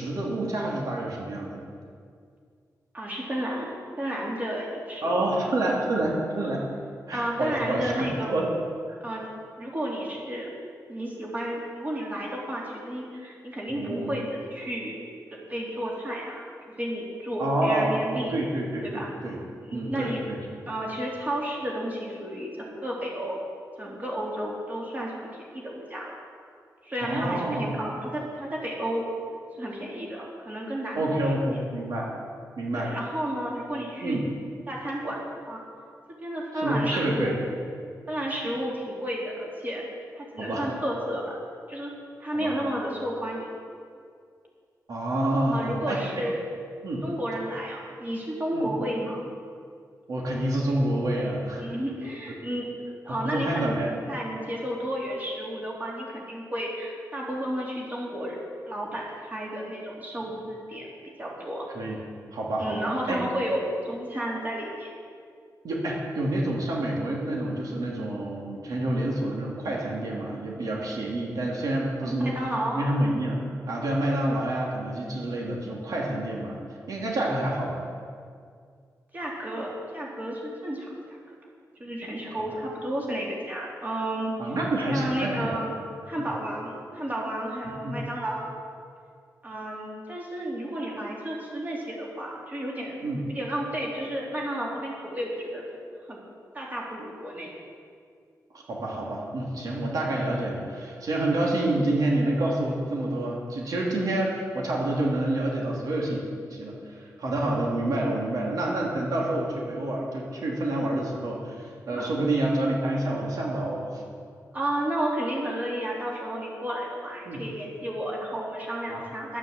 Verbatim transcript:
时的物价是大概是什么样的？啊，是芬兰，芬兰的就是哦，芬兰，芬兰，芬兰，啊，芬兰我我的那个，想多了。呃，如果你是你喜欢，如果你来的话，其实你你肯定不会自己去准备做菜啊，除非你住 哦哦，Airbnb，对对对对吧？对对，嗯，嗯，那你对对，呃，其实超市的东西属于整个北欧、整个欧洲都算是很便宜的物价了，虽然它还是偏哦高，它在它在北欧是很便宜的，可能跟南欧，OK 贵一 OK，点。明白明对，白，然后呢，如果你去嗯，大餐馆的话，这边的芬是不是兰食物，特别贵？芬兰食物挺贵的，而且它只能算好吧，特色吧，就是它没有那好吧，么的受欢迎。然后呢，如哦，哎，果是嗯，中国人来啊，你是中国嗯，胃吗？我肯定是中国胃啊，嗯嗯，哦，那这你可能太本来，在你接受多元食物的话，你肯定会大部分会去中国老板开的那种寿司店比较多。可以，好吧好嗯，然吧，后他们哎，会有中餐在里面。有哎有那种像美国那种就是那种全球连锁的那种快餐店嘛，也比较便宜，但是虽然不是那麦么当劳。没很美味啊，对啊，麦当劳呀、肯德基之类的这种快餐店嘛，应该价格还好吧？价格价格是正常价格吧，就是全球好吧，差不多是那个价。嗯，啊，那就还像行，那就还行，那个汉堡王、汉堡王还有麦嗯当劳。嗯，但是你如果你来这吃那些的话，就有点嗯，有点浪费。就是麦当劳这边口味，我觉得很很大大不如国内。好吧好吧，嗯行，我大概了解了，行，很高兴今天你能告诉我这么多，其其实今天我差不多就能了解到所有信息了。好的好的，我明白了我明白了，那那等到时候我去北欧玩，就去芬兰玩的时候，呃，说不定要找你当一下我的向导哦。啊，那我肯定很乐意啊。到时候你过来的话，你可以嗯。联系我，然后我们商量一好。下大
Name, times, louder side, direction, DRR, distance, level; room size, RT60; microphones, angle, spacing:
voice 1, 0.0-1.6 5.0-6.6 7.1-8.4 8.9-9.0 13.7-14.1 17.4-19.4 19.7-20.6 27.0-27.8 30.9-32.1 32.6-32.9 34.0-34.2 36.5-37.3 40.4-40.7 42.3-42.5 44.9-46.0 46.8-47.1 48.5-48.7 50.1-51.7 53.2-53.9 61.7-62.0 62.3-63.2 65.6-72.4 72.8-76.6 76.9-77.8 84.4-85.5 87.8-88.0 93.0-93.2 98.5-106.2 106.5-114.0 117.2-117.4 118.9-119.0, right 1 dB, 70° right, -3 dB, 2.7 m, -28 dB
voice 2, 2.9-5.3 6.4-6.5 7.1-8.3 9.0-9.2 9.6-10.5 10.9-15.0 15.3-18.3 18.8-19.1 19.6-20.2 20.7-23.4 23.8-26.1 26.8-29.0 29.6-31.3 32.7-34.2 34.7-35.2 35.5-35.6 36.2-37.3 38.1-39.9 40.2-41.2 41.7-41.9 42.2-43.5 45.5-46.3 47.0-49.2 51.6-52.7 53.0-58.4 58.7-60.9 61.2-61.7 62.6-64.9 72.0-72.8 79.1-81.2 81.8-84.3 84.9-85.8 86.1-88.5 89.4-93.0 93.3-95.6 96.1-96.2 96.5-97.5 101.7-101.9 107.9-108.1 111.9-112.2 114.5-119.4, right 1 dB, 25° right, -3 dB, 3.0 m, -32 dB
11.5 x 9.6 x 7.8 m, 2.2 s
wide cardioid pair, 155°, 6 cm